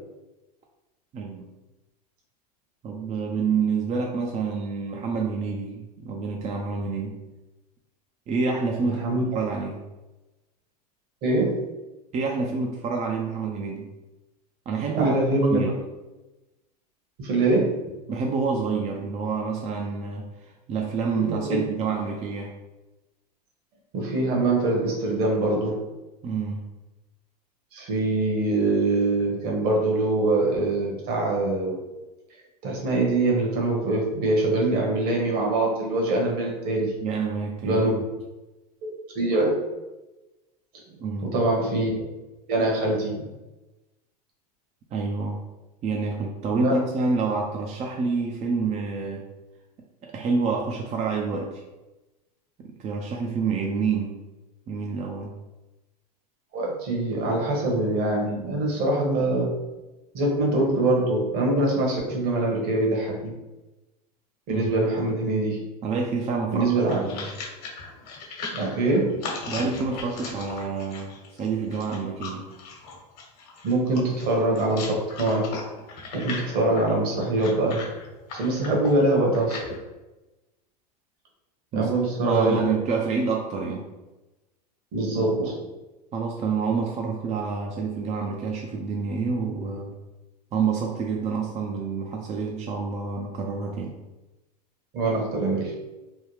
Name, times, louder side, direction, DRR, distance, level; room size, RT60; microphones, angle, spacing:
voice 1, 1.1-1.5 2.8-7.2 8.3-9.8 12.1-13.9 14.7-15.2 15.5-15.7 18.1-22.5 26.2-26.6 37.0-37.8 41.0-41.3 44.9-45.4 45.8-49.2 50.0-51.6 52.6-54.2 54.7-55.4 64.5-64.7 65.8-66.7 67.0-67.3 69.5-72.5 74.0-74.1 78.7-78.8 81.7-81.9 82.2-83.9 86.1-89.9 90.5-94.0, right 5 dB, 30° right, 1 dB, 0.5 m, -28 dB
voice 2, 11.2-11.7 14.9-15.6 17.2-17.8 21.1-21.6 23.9-25.8 27.7-31.8 32.6-36.9 37.6-37.9 39.1-39.6 41.2-41.9 42.5-43.1 46.6-46.7 56.5-59.5 60.1-63.3 64.5-65.6 66.5-67.0 68.5-69.2 73.6-75.5 76.1-77.8 78.3-79.6 81.7-82.6 84.9-85.6 94.9-95.7, right 2 dB, 50° right, -1 dB, 1.2 m, -23 dB
sound 1, 66.6-79.8, left 3 dB, 65° left, 1.2 m, -37 dB
3.4 x 2.2 x 3.1 m, 1.1 s
hypercardioid pair, 100°, 21 cm